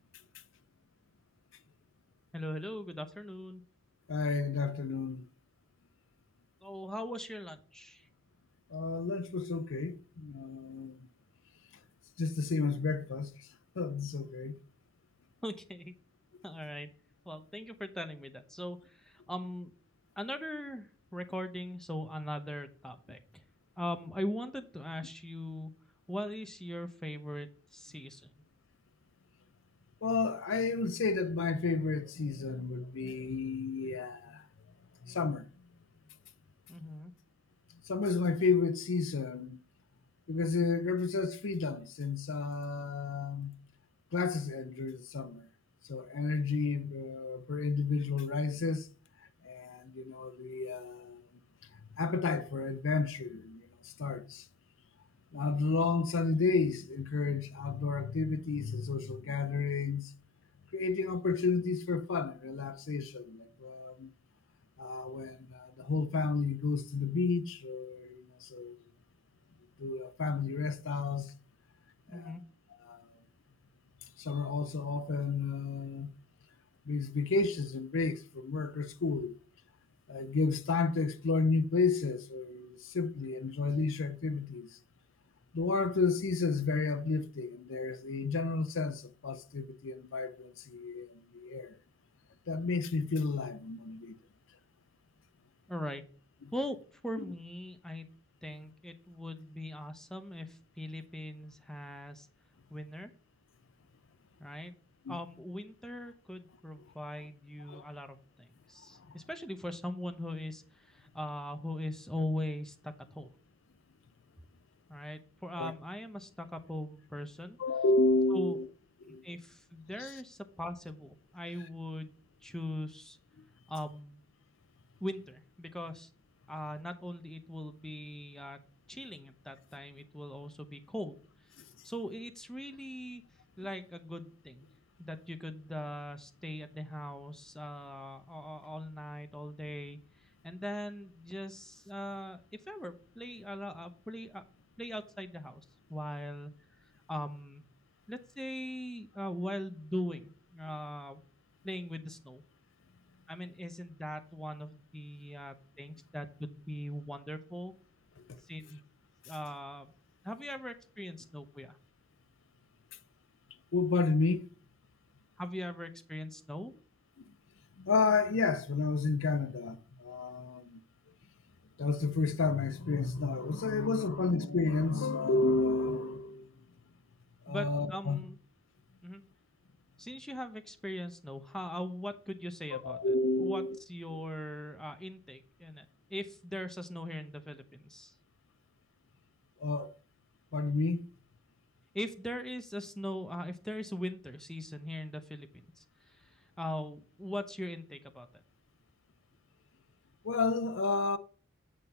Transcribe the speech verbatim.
Hello, hello. Good afternoon. Hi, good afternoon. So, how was your lunch? Uh, lunch was okay. Uh, it's just the same as breakfast. It's okay. Okay. All right. Well, thank you for telling me that. So, um, another recording. So, another topic. Um, I wanted to ask you, what is your favorite season? Well, I would say that my favorite season would be uh, summer. Mm-hmm. Summer is my favorite season because it represents freedom since um classes end during the summer. So energy uh, per individual rises, and you know the uh, appetite for adventure you know starts. Now, the long sunny days encourage outdoor activities and social gatherings, creating opportunities for fun and relaxation, like um, uh, when uh, the whole family goes to the beach or you know, so to a family rest house. And, Mm-hmm. uh, summer also often uh, brings vacations and breaks from work or school. Uh, it gives time to explore new places or simply enjoy leisure activities. The warmth of the season is very uplifting, and there's a general sense of positivity and vibrancy in the air that makes me feel alive and motivated. All right. Well, for me, I think it would be awesome if Philippines has winter, right? Um, winter could provide you a lot of things, especially for someone who is, uh, who is always stuck at home, right? For Right. um, I am a stuck at home person, so if there's a possible, I would choose um winter because uh not only it will be uh chilling at that time, it will also be cold. So it's really like a good thing that you could uh, stay at the house uh, all, all night, all day, and then just uh, if ever play a lo- uh, play uh, play outside the house while um let's say uh, while doing uh playing with the snow. I mean, isn't that one of the uh, things that could be wonderful? Since uh, have you ever experienced snow, Kuya? Well, pardon me. Have you ever experienced snow? Uh, yes, when I was in Canada, um, that was the first time I experienced snow. It was a, it was a fun experience. But Uh, um, mhm. Since you have experienced snow, how uh, what could you say about it? What's your uh, intake in it? If there's a snow here in the Philippines, uh, pardon me. if there is a snow, uh, if there is a winter season here in the Philippines, uh, what's your intake about it? Well, uh,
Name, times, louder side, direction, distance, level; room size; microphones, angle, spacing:
voice 1, 2.3-3.6 6.6-8.1 15.4-15.9 16.4-16.9 17.3-19.7 20.2-23.2 23.8-25.7 26.1-28.3 36.7-37.1 72.1-72.4 95.7-96.0 96.5-96.8 97.0-98.1 98.4-102.3 102.7-103.1 104.4-104.7 105.1-113.3 114.9-117.6 118.3-118.6 119.1-122.1 122.4-123.2 123.7-124.2 125.0-126.1 126.5-128.6 128.9-131.2 131.8-133.2 133.6-134.7 135.0-140.0 140.4-142.4 142.7-144.4 144.8-145.6 145.9-146.5 147.1-147.7 148.1-151.2 151.6-152.4 153.3-157.7 158.5-158.8 159.3-159.9 160.2-161.8 165.4-166.7 177.5-178.4 179.0-179.2 180.0-183.0 183.4-183.6 183.9-188.1 191.9-195.5 195.8-195.9 196.6-198.3, left 1 dB, 5° left, 0.8 m, -41 dB
voice 2, 4.1-5.2 8.7-11.0 12.2-13.3 13.8-14.6 30.0-34.4 35.1-35.5 37.9-39.6 40.3-43.6 44.1-45.5 45.9-48.9 49.4-51.2 52.0-54.4 55.3-60.1 60.7-64.1 64.8-68.8 69.8-71.3 72.1-72.4 72.8-73.0 74.2-76.1 76.9-79.3 80.1-84.7 85.5-91.1 91.3-91.7 92.5-94.2 96.4-96.5 105.1-105.2 107.7-107.8 115.6-115.7 117.6-118.7 119.1-119.2 120.0-120.1 163.7-164.5 167.8-170.8 171.8-176.5 177.5-178.2 182.7-183.8 189.6-189.9 190.5-191.0 200.2-201.2, left 4 dB, 70° left, 0.5 m, -31 dB
8.9 x 4.1 x 5.5 m
head